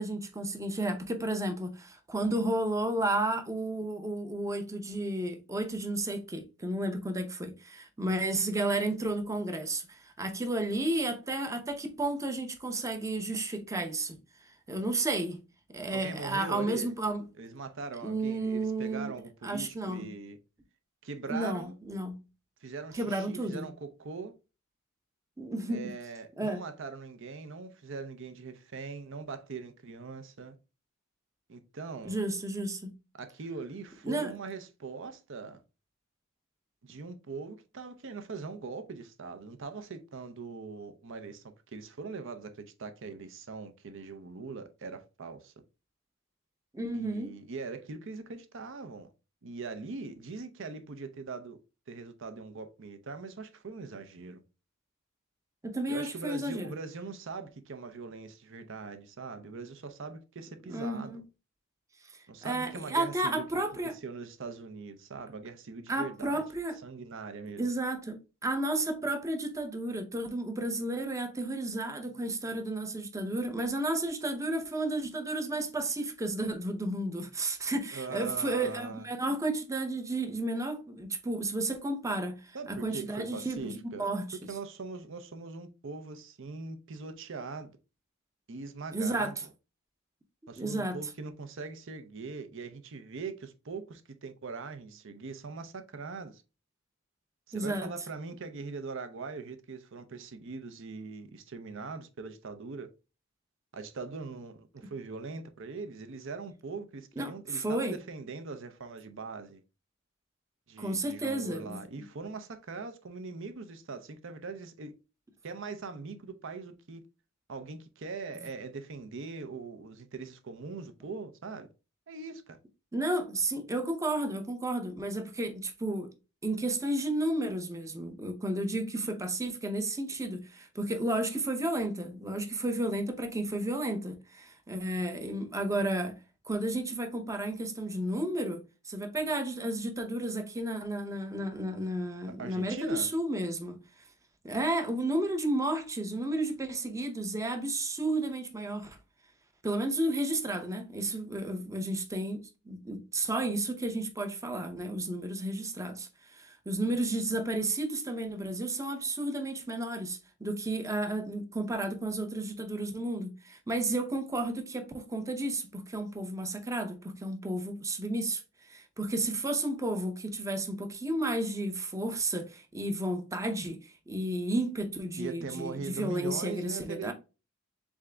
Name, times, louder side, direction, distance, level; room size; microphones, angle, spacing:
voice 1, 0.0-14.2 14.7-15.4 15.7-17.2 18.0-19.1 19.4-20.1 21.3-22.2 22.9-23.7 25.4-25.8 26.4-26.6 32.1-32.9 34.0-34.3 46.7-47.3 55.6-56.7 60.7-61.2 62.4-64.0 65.9-66.8 67.6-83.7 84.0-84.3 88.9-89.3 90.6-91.0 97.5-97.9 107.2-108.0 110.8-111.8 122.9-126.1 126.4-136.2 136.5-143.8 144.4-149.0 149.6-168.4 168.7-177.1, right 1 dB, 15° right, 0.6 m, -32 dB
voice 2, 15.9-16.9 17.4-20.4 21.0-21.7 22.6-24.3 25.7-30.6 31.5-32.2 33.2-35.6 36.8-41.4 41.7-45.5 46.9-49.1 49.4-51.6 51.9-54.4 55.9-61.2 62.3-66.4 66.7-67.6 77.9-79.1 82.5-84.1 84.5-87.7 88.5-89.4 90.5-96.4 97.5-102.9 103.7-109.6 110.7-114.9 115.4-117.0 117.5-121.7 122.1-122.6 142.2-143.1 175.2-177.1, right 4 dB, 60° right, 0.6 m, -41 dB
3.7 x 3.6 x 3.3 m
head